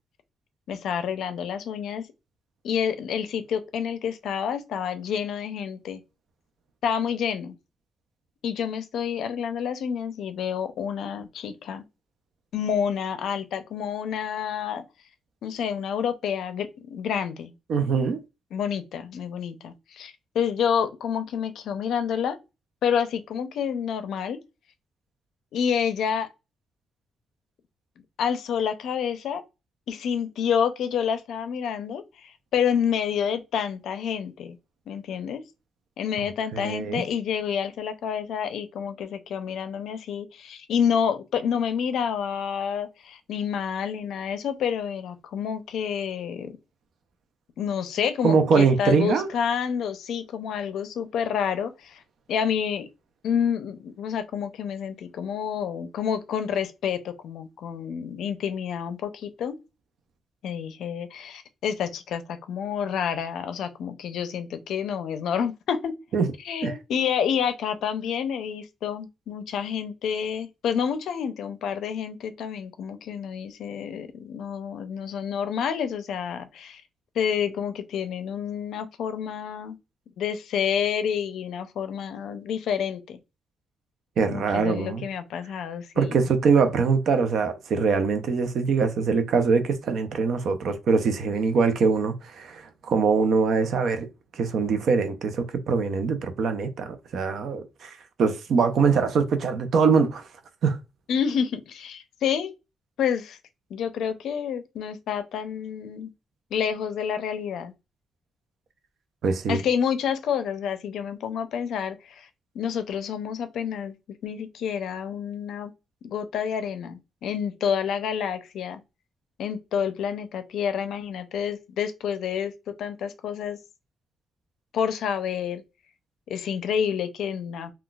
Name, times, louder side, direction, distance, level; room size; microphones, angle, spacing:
voice 1, 0.7-2.1 2.6-6.0 6.8-7.5 8.4-11.8 12.5-14.8 15.4-17.5 18.5-22.4 22.8-24.4 25.5-26.3 28.2-29.4 29.9-34.6 34.9-35.4 36.0-46.6 47.6-52.0 52.3-52.9 53.2-59.6 60.4-65.9 66.4-76.8 77.2-79.8 80.2-83.2 84.2-86.3 101.1-102.5 103.0-103.4 103.7-106.1 106.5-107.7 109.5-112.3 112.5-113.9 114.2-115.7 116.0-118.8 119.4-123.6 124.7-125.6 126.3-127.7, left 8 dB, 75° left, 0.4 m, -28 dB
voice 2, 17.7-18.2 36.5-37.0 48.2-49.3 66.1-66.3 66.6-66.7 84.2-85.0 86.0-94.1 94.3-100.2 100.6-100.8 109.2-109.6, right 5 dB, 60° right, 0.5 m, -23 dB
2.3 x 2.2 x 3.8 m
wide cardioid pair, 175°, 0 cm